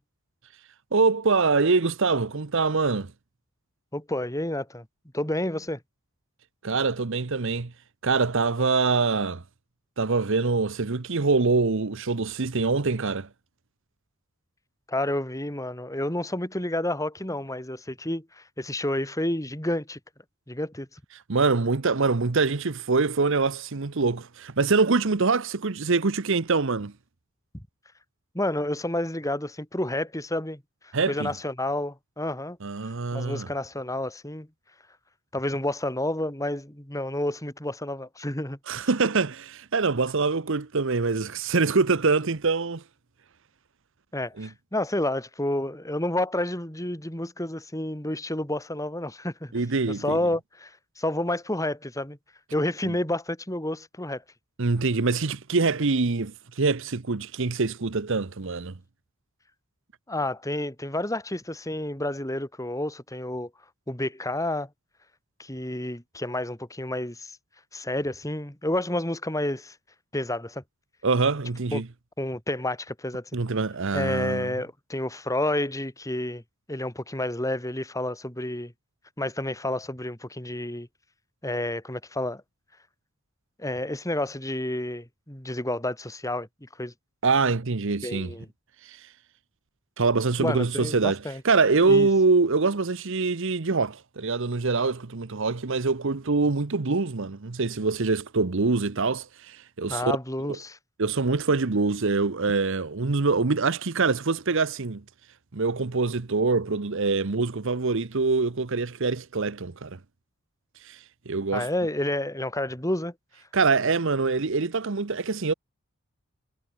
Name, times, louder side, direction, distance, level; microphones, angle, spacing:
voice 1, 0.9-3.1 6.6-7.7 8.0-9.4 10.0-13.3 21.3-26.9 30.9-31.3 32.6-33.5 38.7-42.8 44.4-44.5 49.5-50.2 52.8-52.9 54.6-58.8 71.0-71.9 73.3-74.5 87.2-88.3 88.8-89.1 90.0-100.1 100.5-100.6 101.0-105.0 105.5-110.0 110.8-111.7 113.5-115.5, right 4 dB, 60° right, 0.9 m, -24 dB
voice 2, 3.9-4.9 5.1-5.8 14.9-20.0 20.5-21.0 27.5-27.6 28.3-32.6 33.1-34.5 35.3-38.6 44.1-49.5 50.0-52.2 52.5-54.2 60.1-63.5 63.9-64.7 65.4-67.4 67.7-69.7 70.1-70.6 71.7-71.8 72.2-73.3 73.9-76.4 76.7-78.7 79.2-80.9 81.4-82.4 83.6-86.9 88.0-88.5 90.4-91.4 91.8-92.1 99.9-100.8 111.5-113.1, left 1 dB, 15° left, 3.1 m, -30 dB
head